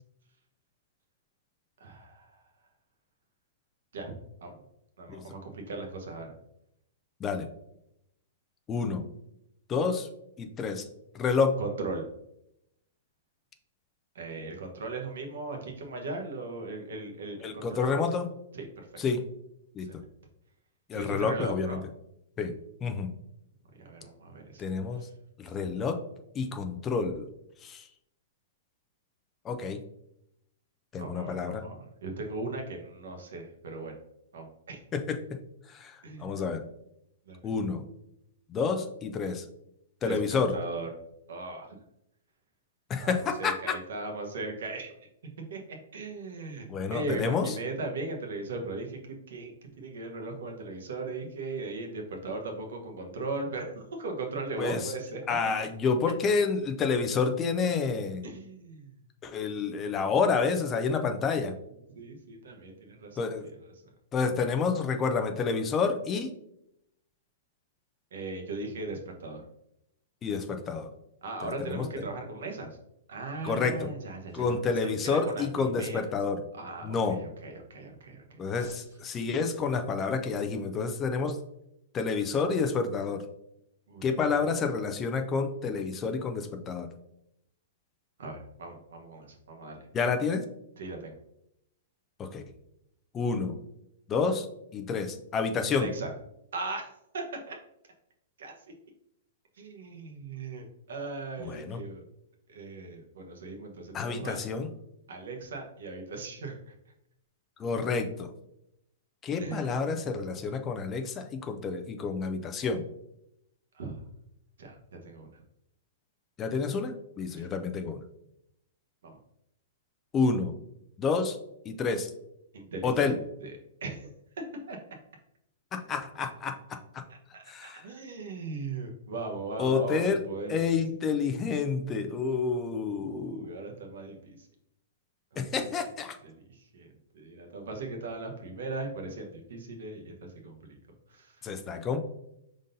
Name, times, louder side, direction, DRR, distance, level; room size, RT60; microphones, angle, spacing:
voice 1, 1.8-2.4 3.9-4.1 4.4-4.5 5.0-6.3 11.6-12.1 14.1-18.2 18.5-18.9 20.9-21.8 23.8-24.6 31.0-34.0 34.3-34.8 36.0-36.4 37.3-37.4 40.0-40.9 41.3-41.7 43.0-44.9 45.5-49.0 49.3-49.5 49.8-55.2 58.2-58.9 61.9-63.2 63.6-63.7 68.1-69.4 71.2-72.8 73.1-74.6 74.8-76.0 76.5-78.8 83.9-84.1 84.3-84.4 88.2-89.9 90.8-91.2 95.7-96.1 96.5-97.6 98.4-98.5 99.6-102.0 102.5-104.4 105.1-106.7 109.4-109.9 113.7-114.0 114.6-115.4 117.4-117.5 119.0-119.1 122.5-123.1 123.4-123.5 123.8-124.1 124.7-124.8 127.3-130.7 132.8-134.5 135.6-135.7 136.5-140.8 141.1-141.4, right 3 dB, 70° right, 2 dB, 1.0 m, -38 dB
voice 2, 8.7-9.0 9.7-10.1 10.4-10.8 11.1-11.6 17.4-18.3 19.0-19.2 19.7-19.9 20.9-21.8 22.4-22.5 22.8-23.1 24.6-25.1 25.4-26.0 26.3-27.3 27.6-27.9 29.4-29.8 30.9-31.6 34.9-35.4 35.7-36.6 37.4-37.8 38.5-39.5 40.0-40.5 42.9-43.7 46.7-47.6 54.6-54.9 55.3-58.3 59.2-61.5 63.2-63.5 64.1-66.3 70.2-70.9 71.4-72.1 73.4-73.9 74.3-76.4 76.8-77.2 78.4-81.4 81.9-83.2 84.0-86.9 89.9-90.4 92.2-92.4 93.1-93.5 94.1-94.5 94.7-95.9 101.4-101.8 103.9-104.7 107.6-108.3 109.2-112.8 116.4-118.0 120.1-120.5 121.0-121.4 121.6-122.1 122.8-123.2 125.7-127.0 127.5-127.8 129.6-130.2 130.5-133.5 135.4-136.2 141.4-142.0, left 5 dB, 15° left, 6 dB, 0.3 m, -29 dB
5.3 x 3.7 x 2.6 m, 0.80 s
hypercardioid pair, 175°, 0 cm